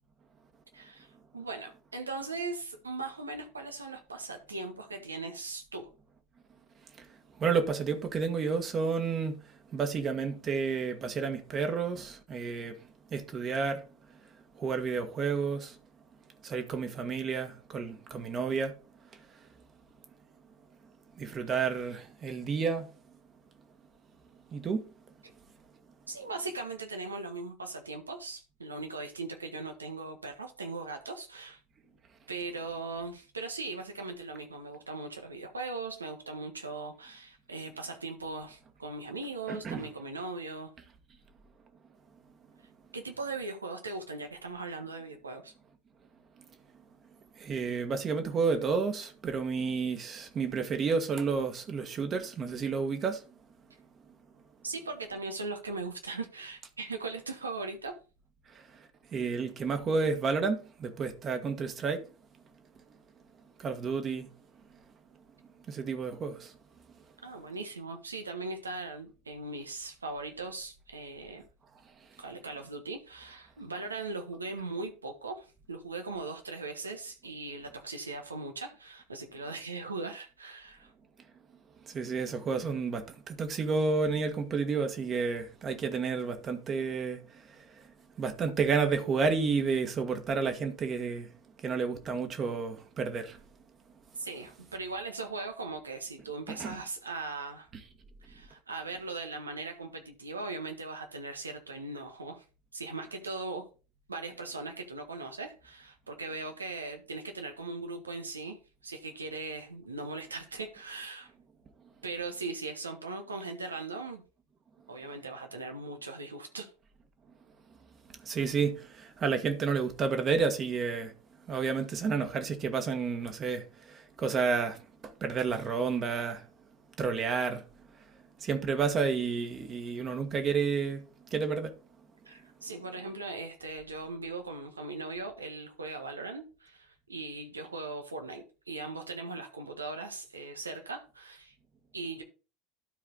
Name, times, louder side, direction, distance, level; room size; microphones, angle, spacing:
voice 1, 0.7-5.9 26.1-31.6 32.3-40.7 42.9-45.5 54.6-57.9 67.2-71.4 72.2-80.9 94.2-97.7 98.2-102.4 102.7-103.6 104.1-108.6 108.8-111.3 112.0-114.2 114.9-116.7 132.2-141.5 141.9-142.2, right 3 dB, 85° right, 1.4 m, -39 dB
voice 2, 7.4-9.3 9.7-12.8 13.1-13.8 14.5-15.8 16.4-18.7 21.1-22.9 24.5-24.8 39.5-39.9 47.4-53.2 58.5-62.1 63.6-64.3 65.7-66.5 81.9-87.9 88.2-91.3 91.6-93.4 96.5-96.8 118.2-121.1 121.5-126.5 127.0-127.6 128.4-131.0 131.3-131.7, right 5 dB, 35° right, 1.7 m, -31 dB
12.0 x 4.9 x 3.9 m
figure-of-eight pair, 70°, 0 cm